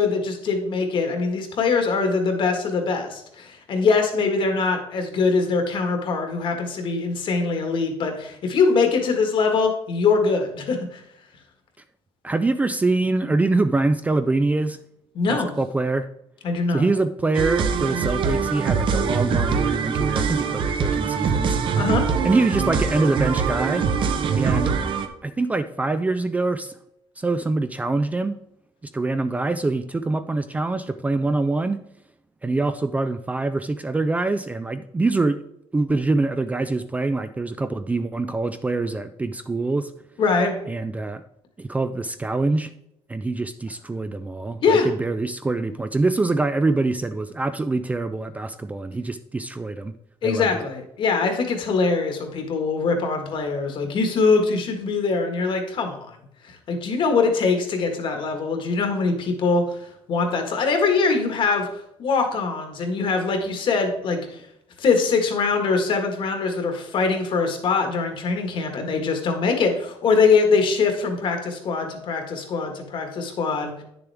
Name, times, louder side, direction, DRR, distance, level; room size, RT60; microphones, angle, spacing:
voice 1, 0.0-11.0 15.1-15.5 16.4-16.9 21.7-22.0 40.2-40.6 44.6-44.9 50.2-56.2 56.4-59.8 60.1-64.4 64.8-73.8, left 4 dB, 55° left, 5 dB, 1.6 m, -22 dB
voice 2, 12.2-14.8 15.3-16.1 16.7-21.6 22.2-23.9 24.4-24.8 25.2-26.7 27.2-28.4 28.9-31.8 32.4-35.4 35.7-39.9 40.7-41.2 41.6-42.7 43.1-49.9 50.2-50.6, right 3 dB, 15° right, 10 dB, 0.4 m, -24 dB
sound 1, 17.3-25.1, right 6 dB, 55° right, 0.8 m, -23 dB
9.6 x 6.9 x 3.5 m, 0.78 s
cardioid pair, 140°, 10 cm